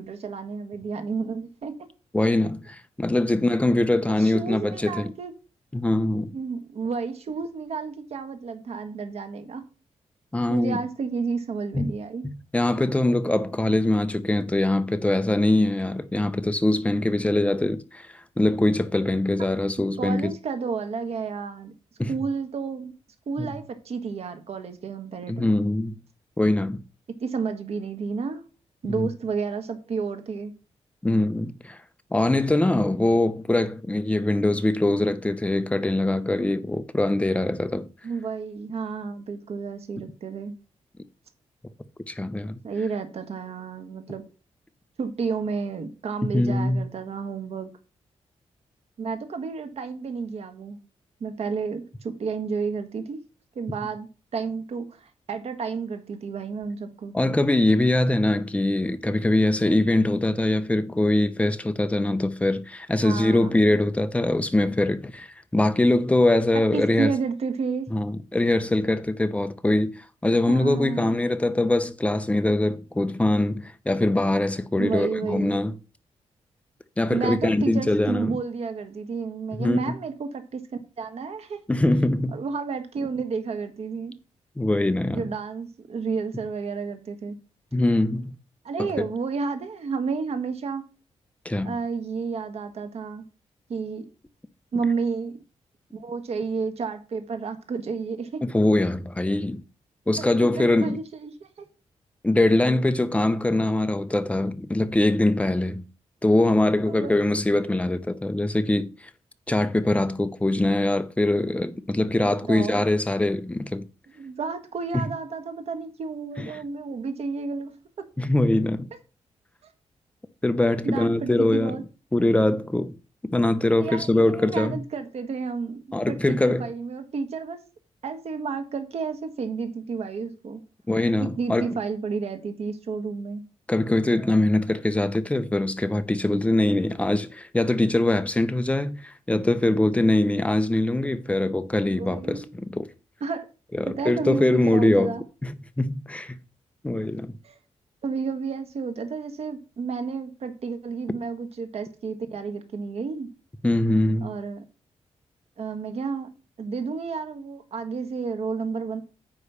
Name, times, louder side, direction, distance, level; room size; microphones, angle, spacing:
voice 1, 0.0-1.9 4.2-5.3 6.3-9.6 10.5-12.3 20.0-21.7 22.1-22.9 23.3-25.5 27.1-28.4 28.8-30.5 38.0-40.5 42.6-44.3 45.0-47.7 49.0-50.8 51.2-53.2 53.5-57.2 63.0-63.5 66.7-67.9 70.5-71.2 74.8-75.7 77.1-81.6 82.3-84.2 85.1-87.4 88.6-90.8 91.6-93.2 93.7-94.1 94.7-95.4 96.0-98.4 100.6-101.6 106.8-107.4 112.2-112.8 114.1-117.7 118.0-118.1 120.8-121.8 123.8-127.6 128.0-130.6 131.2-133.5 141.9-142.5 143.2-143.5 143.8-145.2 147.4-147.6 148.0-153.3 154.2-154.6 155.6-156.3 156.6-159.0, right 5 dB, 65° right, 1.5 m, -31 dB
voice 2, 2.1-5.1 5.7-6.4 10.3-10.8 11.7-11.9 12.2-18.1 18.4-20.3 22.0-22.1 23.4-23.5 25.3-26.0 26.4-26.8 28.9-29.1 31.0-31.8 32.1-37.9 42.1-42.6 46.3-46.9 57.1-65.3 65.5-67.1 67.9-75.8 77.0-78.4 79.6-80.0 81.7-82.4 84.6-85.2 87.7-88.3 88.8-89.0 91.4-91.7 98.4-99.6 100.1-101.0 102.2-105.8 106.2-108.9 109.5-113.8 114.9-115.0 116.4-116.5 118.2-118.9 120.4-121.8 122.1-122.9 123.2-124.8 125.9-126.7 130.9-131.7 133.7-142.9 143.7-145.1 145.4-146.4 146.8-147.3 153.6-154.3, left 1 dB, 10° left, 0.8 m, -23 dB
9.7 x 3.2 x 6.7 m
cardioid pair, 105°, 12 cm